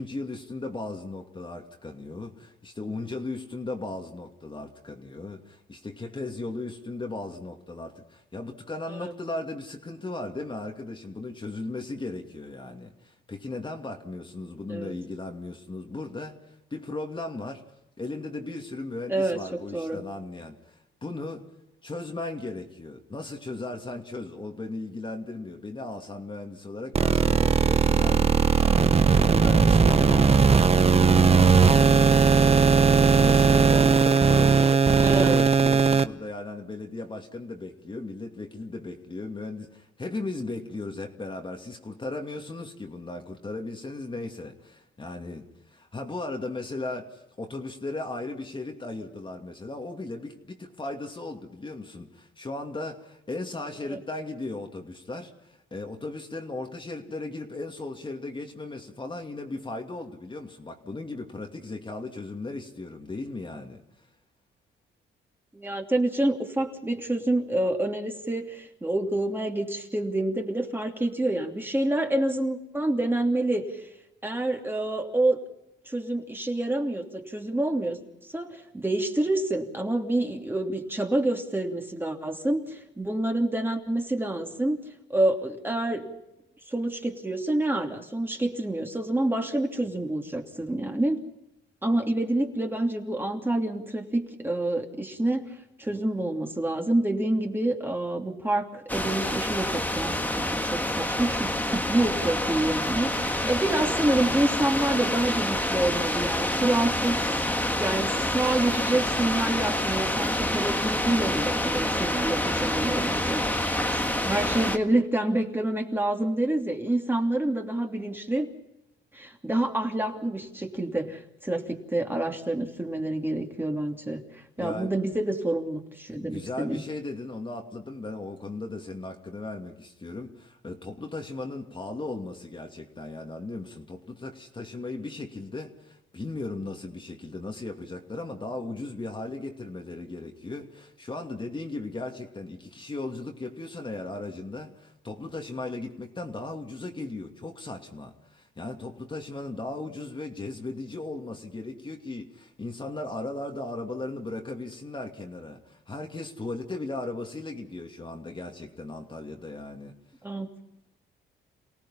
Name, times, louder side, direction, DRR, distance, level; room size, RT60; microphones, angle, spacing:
voice 1, 0.0-17.6 18.0-21.5 21.8-31.4 32.9-63.8 124.6-125.0 126.1-159.9, left 2 dB, 25° left, 3 dB, 2.6 m, -37 dB
voice 2, 19.1-20.0 35.0-35.4 53.9-54.0 65.5-73.9 74.2-75.4 75.8-86.1 86.7-91.2 91.8-95.5 95.8-107.2 107.7-118.5 119.1-126.8 160.2-160.5, right 1 dB, 10° right, 2 dB, 2.9 m, -28 dB
sound 1, 26.9-36.0, right 5 dB, 30° right, 1.1 m, -18 dB
sound 2, 98.9-114.8, left 1 dB, 10° left, 1.7 m, -27 dB
28.5 x 18.0 x 5.7 m, 0.87 s
cardioid pair, 90°, 20 cm